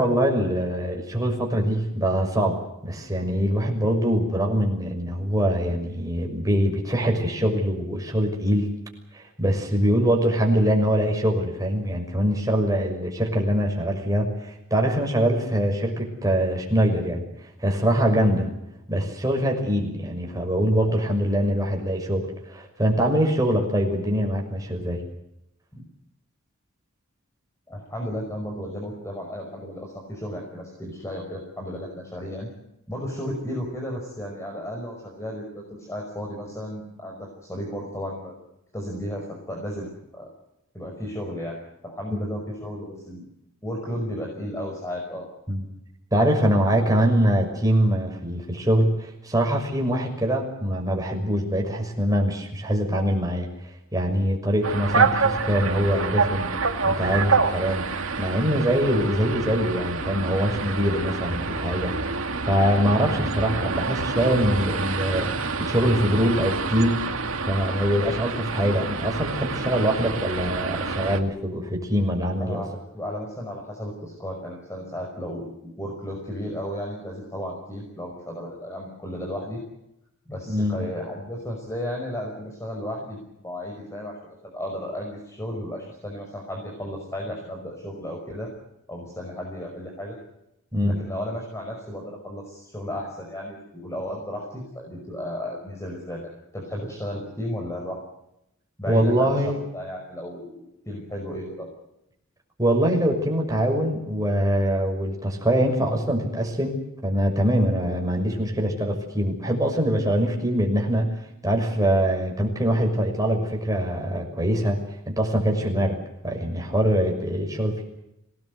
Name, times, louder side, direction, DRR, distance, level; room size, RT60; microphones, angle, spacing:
voice 1, 0.0-8.7 9.1-17.2 17.6-18.5 18.9-25.0 42.2-42.3 45.5-45.6 46.1-53.5 53.9-56.5 56.8-57.9 58.2-61.9 62.4-72.6 80.5-80.8 90.7-91.0 98.9-99.6 102.6-114.8 115.1-116.0 116.2-117.8, equal, 15° right, 1 dB, 6.2 m, -23 dB
voice 2, 27.7-32.5 32.9-38.4 38.7-40.3 40.7-41.6 41.8-43.2 43.6-45.3 63.0-63.2 72.4-79.6 80.3-88.5 88.9-90.2 90.8-98.0 98.8-101.7, equal, 15° left, 0 dB, 5.4 m, -34 dB
sound 1, 54.6-71.2, right 4 dB, 70° right, 2.4 m, -27 dB
26.0 x 19.5 x 8.1 m, 0.86 s
head